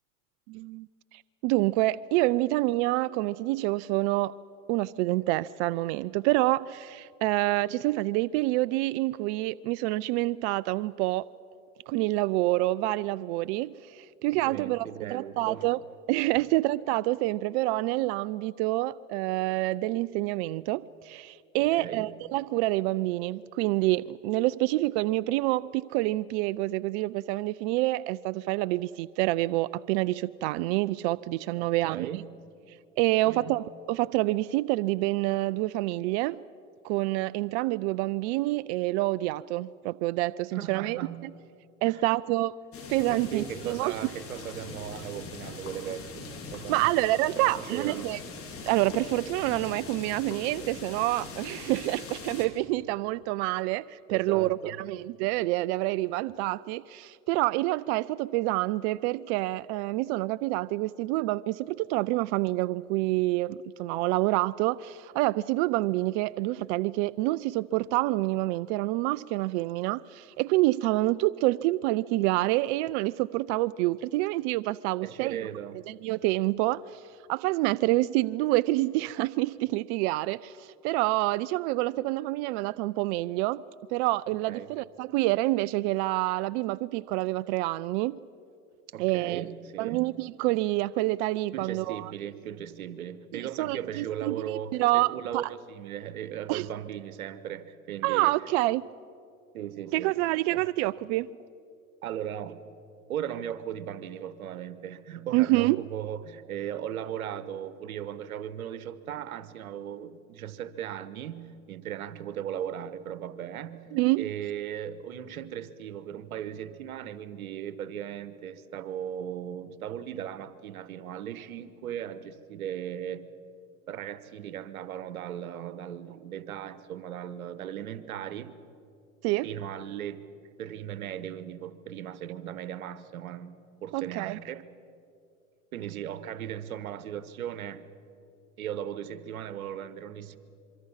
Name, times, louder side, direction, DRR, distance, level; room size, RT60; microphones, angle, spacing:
voice 1, 0.5-0.9 1.1-4.3 4.7-11.2 11.9-15.8 16.1-32.1 33.0-36.4 36.8-41.0 41.8-42.5 42.9-43.9 46.7-48.2 48.6-75.4 75.9-77.0 77.3-83.6 83.9-88.2 89.0-89.4 89.8-92.1 93.3-95.4 96.5-96.7 98.0-98.8 99.9-101.3 105.3-105.8 113.9-114.2 129.2-129.5 133.9-134.4, right 18 dB, 55° right, 18 dB, 0.5 m, -27 dB
voice 2, 14.3-15.7 16.4-16.5 21.6-22.2 31.5-32.4 33.2-33.6 40.5-41.3 41.8-42.0 43.1-46.9 47.6-48.1 54.1-54.8 75.0-75.8 84.5-84.7 88.9-90.1 91.5-98.4 99.5-100.1 100.5-100.7 102.0-102.6 103.1-113.8 114.2-123.3 123.9-128.6 129.4-130.3 130.6-133.5 133.8-134.6 135.7-137.8 138.6-140.4, right 10 dB, 85° right, 14 dB, 1.3 m, -37 dB
sound 1, 42.7-52.5, left 4 dB, 30° left, 4.2 m, -41 dB
26.0 x 24.0 x 5.6 m, 2.6 s
hypercardioid pair, 100°, 42 cm